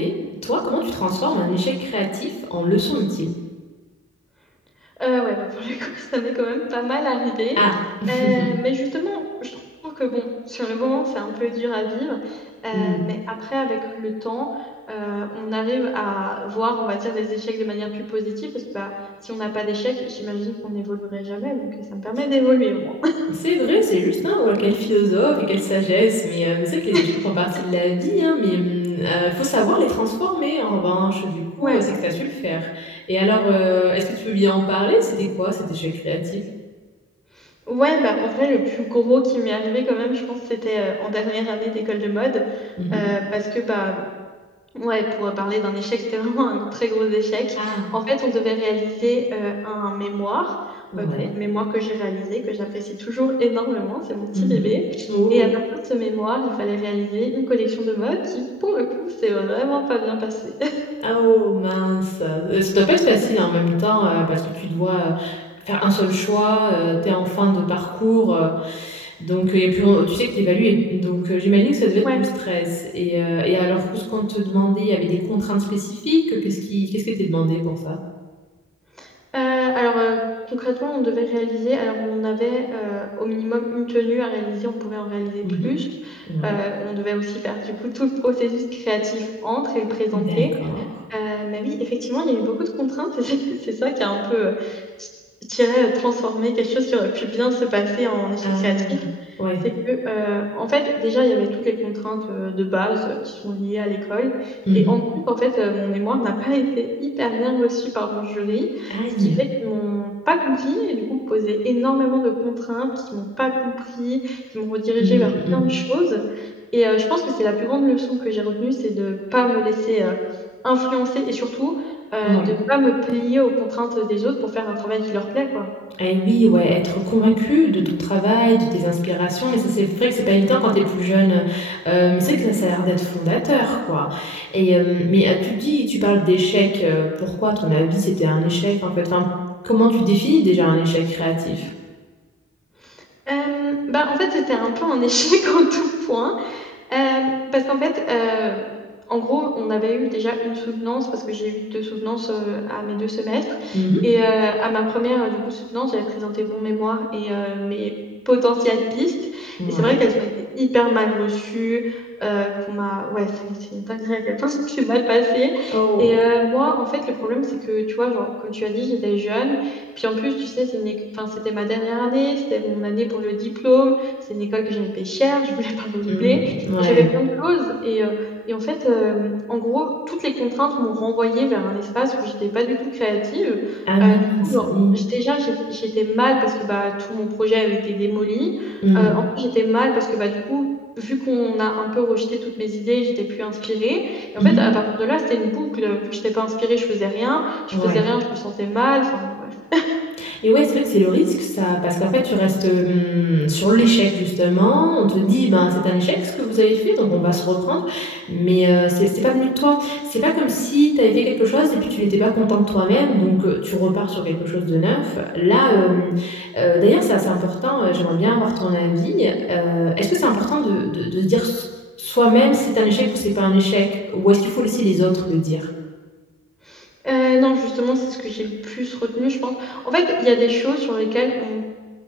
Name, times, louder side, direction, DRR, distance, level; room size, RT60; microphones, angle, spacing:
voice 1, 0.0-3.3 7.6-8.5 12.7-13.0 23.4-36.4 42.8-43.0 47.6-47.9 50.9-51.3 54.3-54.7 55.1-55.5 61.0-72.7 72.9-78.0 85.4-85.7 86.3-86.5 90.1-90.9 98.4-99.0 99.4-99.6 104.7-104.9 108.9-109.4 115.0-115.6 122.2-122.5 126.0-139.3 139.6-141.7 153.7-154.0 159.6-160.0 165.7-166.1 176.1-177.1 183.9-185.0 188.8-189.1 194.4-194.6 197.7-198.0 200.2-221.6 222.0-225.7, equal, 30° left, 2 dB, 4.7 m, -19 dB
voice 2, 5.0-7.6 8.1-14.5 14.9-18.9 19.2-23.1 26.9-27.1 31.6-31.8 37.7-44.0 44.7-55.5 55.9-60.8 72.0-72.2 79.0-80.2 80.5-90.5 90.8-90.9 91.1-95.1 95.5-99.0 99.6-120.1 120.6-125.7 132.2-132.4 143.3-148.7 149.1-157.9 158.3-160.3 160.6-176.5 176.8-190.7 191.0-199.9 226.7-231.7, equal, ahead, 2 dB, 4.4 m, -22 dB
28.0 x 26.5 x 7.5 m, 1.3 s
head